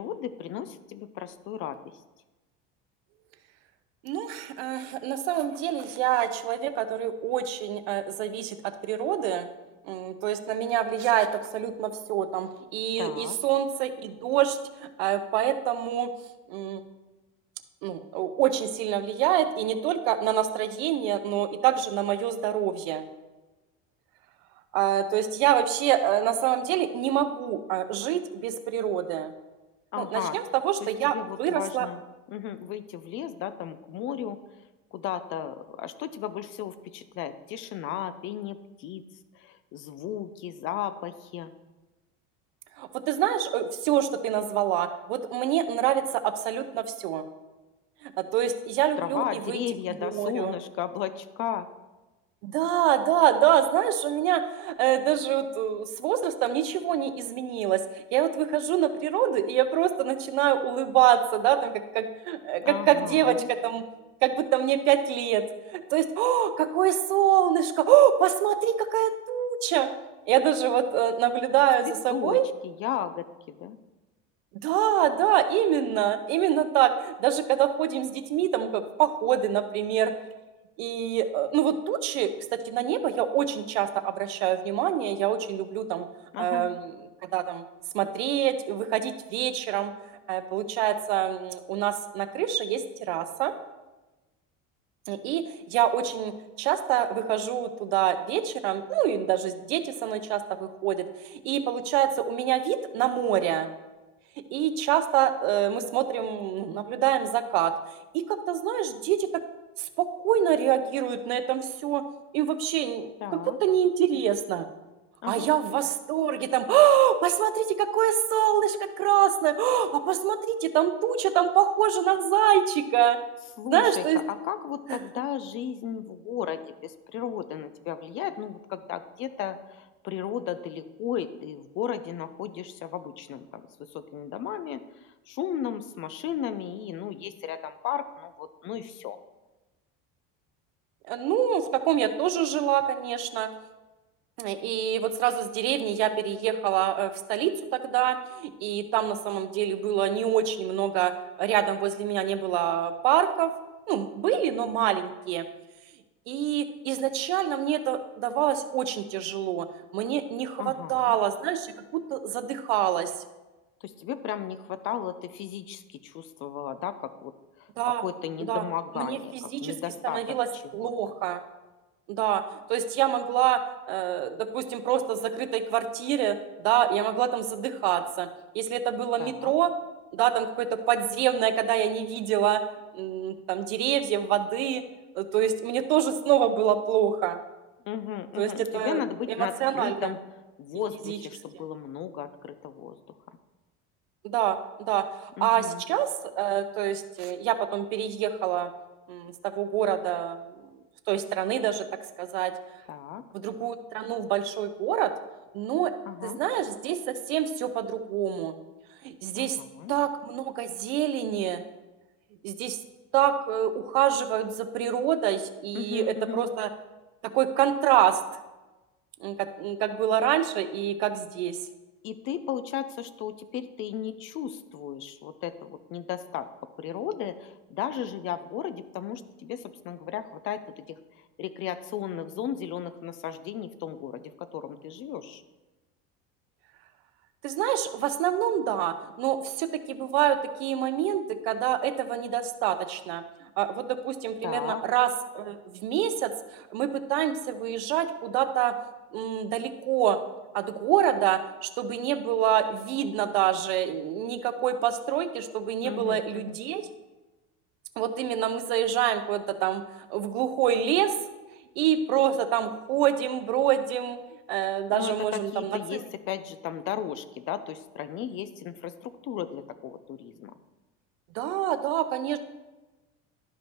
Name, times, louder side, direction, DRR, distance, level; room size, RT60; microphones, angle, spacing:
voice 1, 0.0-1.8 13.0-13.4 29.9-30.4 30.8-32.0 32.3-34.4 34.9-39.0 39.3-41.5 49.0-51.7 62.6-63.5 71.8-73.8 86.3-86.7 113.2-113.6 115.2-115.5 123.6-134.8 135.3-139.2 160.6-161.2 163.8-167.3 167.6-167.7 168.0-170.9 179.2-179.5 187.9-190.2 190.6-193.0 195.4-195.8 202.9-203.2 206.1-206.4 209.3-210.0 215.7-216.4 222.0-231.0 231.4-235.4 244.4-244.8 255.8-256.6 264.9-270.5, left 10 dB, 45° left, 14 dB, 0.5 m, -35 dB
voice 2, 4.0-8.6 8.9-9.5 9.9-14.6 15.0-16.1 16.5-16.8 17.8-23.1 24.7-29.3 30.0-31.1 31.4-31.9 42.8-47.2 48.0-49.6 50.0-50.5 52.4-57.8 58.1-63.8 64.2-65.5 65.7-69.9 70.3-72.4 74.6-80.1 80.8-86.1 86.4-86.9 87.3-87.6 87.9-89.9 90.3-93.5 95.1-96.3 96.6-101.1 101.3-103.7 104.5-107.7 108.1-109.3 110.0-112.0 112.3-114.6 115.3-123.2 123.7-124.2 124.9-125.0 141.1-143.5 144.4-151.1 151.4-153.5 153.9-155.4 156.3-159.7 159.9-163.1 167.8-168.0 168.5-168.6 169.0-169.7 170.1-170.5 170.7-171.4 172.1-172.4 172.7-173.6 173.9-178.3 178.5-179.7 180.1-182.6 182.9-184.8 185.1-187.4 188.4-189.0 189.6-190.1 191.1-191.2 194.2-194.6 194.9-195.0 195.4-196.1 196.4-198.7 199.1-200.4 201.1-201.8 202.2-202.5 203.4-205.1 205.5-205.9 206.2-208.5 209.0-209.6 209.9-211.6 212.4-212.8 213.1-216.7 217.3-218.2 219.2-221.6 237.4-243.2 243.6-245.1 245.3-248.7 249.1-250.2 250.5-256.8 258.0-259.8 260.1-261.1 261.8-264.2 264.5-266.0 271.4-272.4, right 11 dB, 90° right, 11 dB, 0.7 m, -26 dB
11.5 x 5.3 x 3.0 m, 1.1 s
cardioid pair, 150°, 30 cm